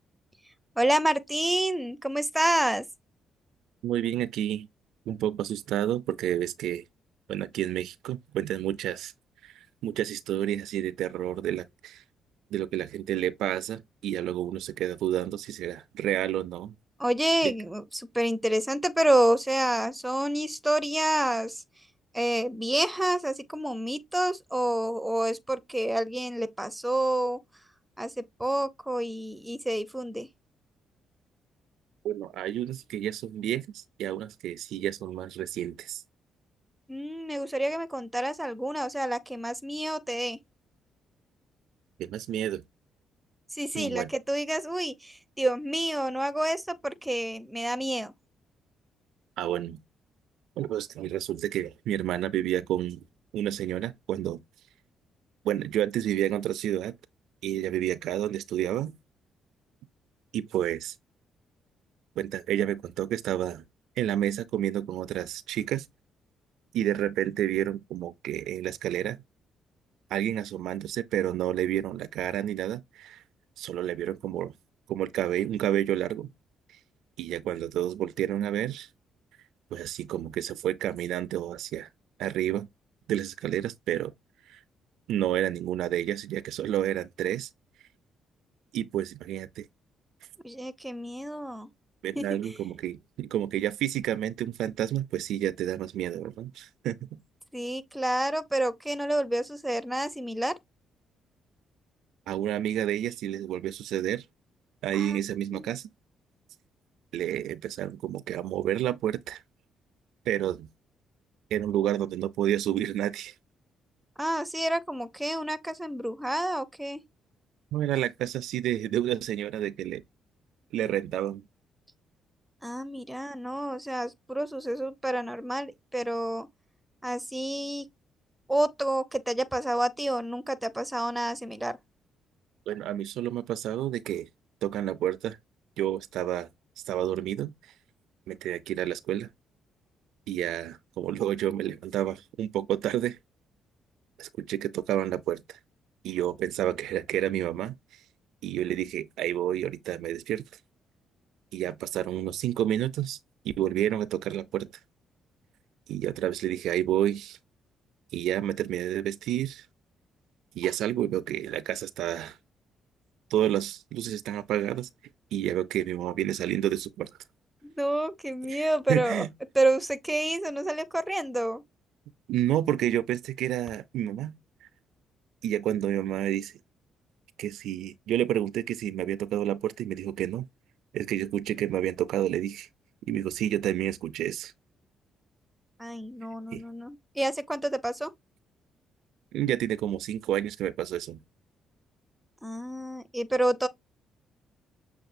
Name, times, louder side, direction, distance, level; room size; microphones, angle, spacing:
voice 1, 0.8-2.8 17.0-21.6 22.1-27.4 28.0-30.3 36.9-40.4 43.5-48.1 90.4-91.7 92.2-92.6 97.5-100.5 104.9-105.2 105.5-105.7 114.2-117.0 122.6-126.5 127.0-127.9 128.5-131.8 167.6-169.3 169.5-171.6 185.8-188.1 192.4-193.7, right 1 dB, 5° right, 0.5 m, -28 dB
voice 2, 3.8-4.7 5.1-6.8 7.3-9.1 9.4-9.5 9.8-12.0 12.5-16.7 17.4-17.5 32.0-36.0 42.0-42.6 43.7-44.1 49.4-49.8 50.6-53.0 53.3-54.4 55.4-56.9 57.4-58.9 60.3-60.9 62.2-63.6 64.0-65.9 66.7-69.2 70.1-73.2 73.6-74.5 74.9-76.3 77.2-78.9 79.7-81.9 82.2-82.7 83.1-84.1 84.5-84.6 85.1-87.5 88.7-89.7 92.0-97.2 102.3-104.2 104.8-105.9 107.1-109.4 110.3-110.7 111.5-113.3 117.7-120.0 120.7-121.4 132.7-134.3 134.6-135.4 135.8-136.5 136.9-137.5 138.3-139.3 140.3-143.2 144.2-145.6 146.0-147.7 148.4-150.4 151.5-153.2 153.4-154.7 155.9-157.4 158.1-159.7 160.5-162.4 163.3-164.9 165.3-167.1 168.5-169.3 172.3-174.3 175.4-176.5 177.4-180.4 180.9-182.7 183.1-184.5 186.5-186.6 189.3-191.2, right 12 dB, 85° right, 0.4 m, -30 dB
6.7 x 2.3 x 2.5 m
cardioid pair, 90°, 0 cm